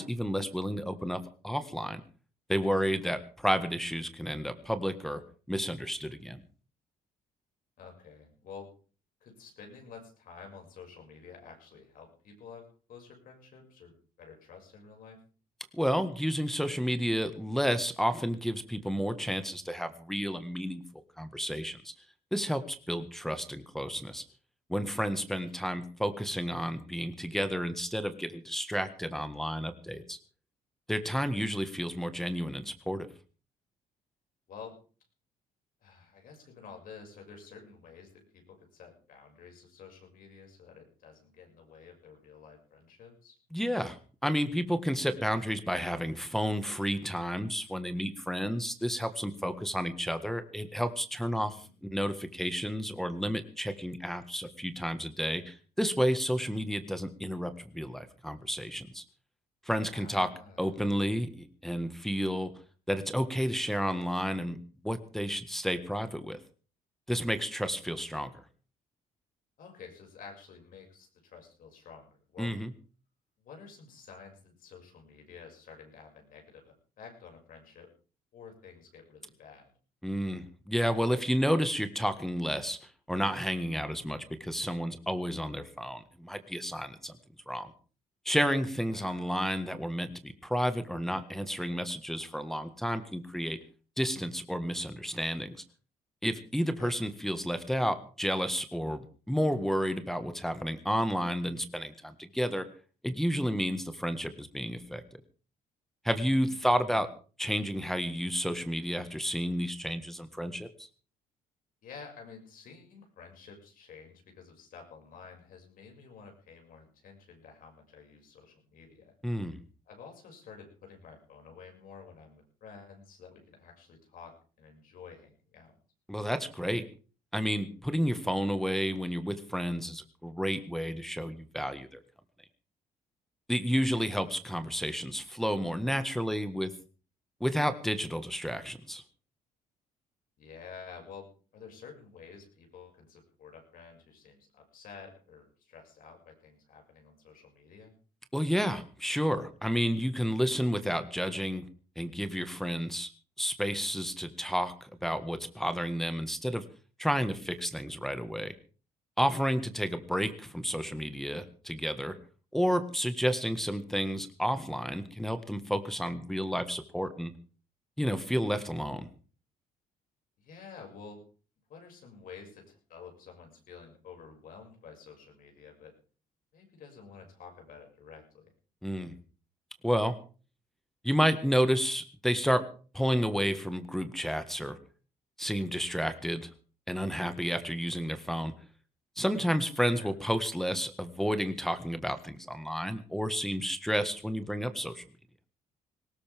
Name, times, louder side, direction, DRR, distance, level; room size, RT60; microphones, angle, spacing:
voice 1, 0.0-2.0 2.5-5.2 5.5-6.4 15.7-20.8 21.2-21.9 22.3-24.2 24.7-30.2 30.9-33.1 43.5-44.0 44.2-59.0 59.6-60.3 60.6-62.5 62.9-64.6 64.8-66.4 67.1-68.3 72.4-72.7 80.0-87.2 87.5-87.7 88.2-93.6 94.0-95.6 96.2-102.6 103.0-105.0 106.0-107.1 107.4-110.7 119.2-119.6 126.1-126.8 127.3-132.0 133.5-136.7 137.4-139.0 148.3-151.6 151.9-153.1 153.4-156.6 157.0-158.5 159.2-162.2 162.5-167.3 168.0-169.1 178.8-179.1 179.8-180.1 181.0-182.6 182.9-184.8 185.4-186.5 186.9-188.5 189.2-195.0, equal, ahead, 10 dB, 1.6 m, -31 dB
voice 2, 7.8-8.7 9.2-15.2 25.6-25.7 34.5-34.8 35.8-43.4 51.4-51.7 59.9-60.8 69.6-72.6 73.4-77.9 78.3-79.7 88.9-89.4 96.8-97.0 106.2-106.7 111.8-119.1 119.9-125.8 140.4-147.9 159.6-159.8 170.4-171.2 171.7-176.0 176.5-178.5 190.0-190.1, left 6 dB, 65° left, 2 dB, 6.4 m, -50 dB
19.5 x 17.0 x 3.6 m, 0.38 s
cardioid pair, 95°, 15 cm